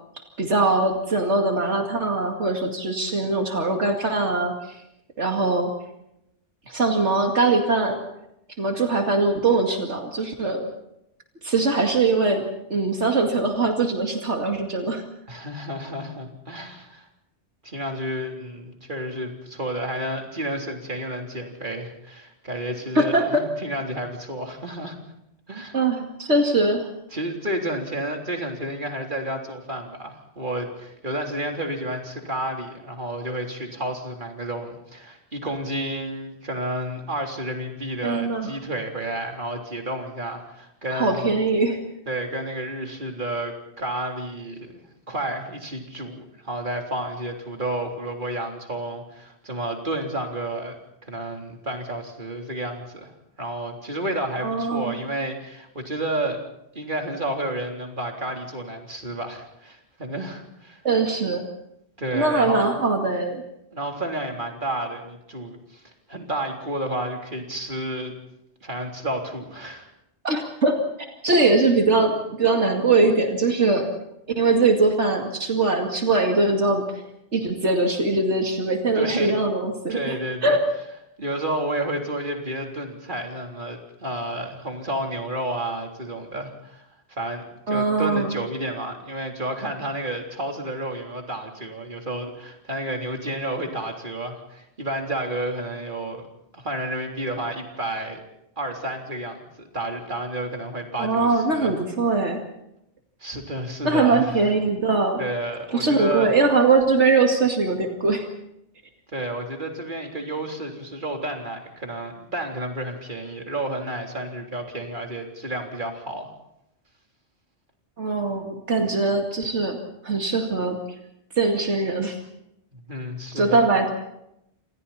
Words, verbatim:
比较简陋的麻辣烫啊，或者说就是吃那种炒肉盖饭啊，然后像什么咖喱饭、什么猪排饭这种都能吃到。就是其实还是因为，嗯，想省钱的话，就只能吃草料，是真的。听上去嗯确实是不错的，还能既能省钱又能减肥，感觉其实听上去还不错。啊，确实。其实最省钱最省钱的应该还是在家做饭吧。我有段时间特别喜欢吃咖喱，然后就会去超市买那种一公斤可能二十人民币的鸡天呐，腿回来，然后解冻一下，好跟便宜。对跟那个日式的咖喱块一起煮，然后再放一些土豆、胡萝卜、洋葱，这么炖上个可能半个小时这个样子。然后其实味道还不错，因哦，为我觉得应该很少会有人能把咖喱做难吃吧。反正确实，那对，然后还蛮好的诶。然后分量也蛮大的，你煮很大一锅的话就可以吃，反正吃到吐。这个也是比较比较难过的一点，就是因为自己做饭吃不完，吃不完一顿就要一直接着吃，一直接着吃，每天都吃一样的对，东西。对对对，有时候我也会做一些别的炖菜，像什么呃红烧牛肉啊这种的，反正就炖的久一嗯，点嘛，因为主要看它那个超市的肉有没有打折，有时候它那个牛肩肉会打折，一般价格可能有换成人民币的话一百二三这个样子，打打完折可能会八九哦，那十。很不错诶。是的，是那还的，蛮便宜的，对，不我觉是很贵，因为得。韩国这边肉确实有点贵。对，我觉得这边一个优势就是肉蛋奶，可能蛋可能不是很便宜，肉和奶算是比较便宜，而且质量比较好。哦，感觉就是很适合健身人，嗯，是的，就蛋白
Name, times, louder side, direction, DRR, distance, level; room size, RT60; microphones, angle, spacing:
voice 1, 0.4-4.8 5.2-5.7 6.7-8.0 8.6-10.7 11.4-12.4 12.7-15.0 22.9-23.4 25.7-26.9 38.0-38.5 41.0-41.8 54.4-55.0 60.8-61.4 62.1-63.4 70.2-70.8 71.2-73.9 74.4-77.0 77.3-79.9 80.4-80.6 87.7-88.3 101.0-102.4 103.8-105.2 105.7-108.2 118.0-119.8 120.0-120.8 121.4-122.2 123.3-123.9, right 3 dB, 80° right, 3 dB, 2.6 m, -21 dB
voice 2, 15.3-17.1 17.6-25.0 25.5-25.7 27.1-41.3 42.1-44.7 45.1-50.8 51.0-53.1 53.4-56.4 56.8-60.8 62.0-62.8 63.7-68.1 68.6-69.9 79.0-79.3 79.9-80.6 81.2-96.3 96.5-98.2 98.6-101.7 103.2-104.4 105.2-106.3 109.1-116.3 122.7-123.6, right 1 dB, 45° right, 2 dB, 3.8 m, -31 dB
28.5 x 27.5 x 4.3 m, 0.80 s
omnidirectional pair, 1.2 m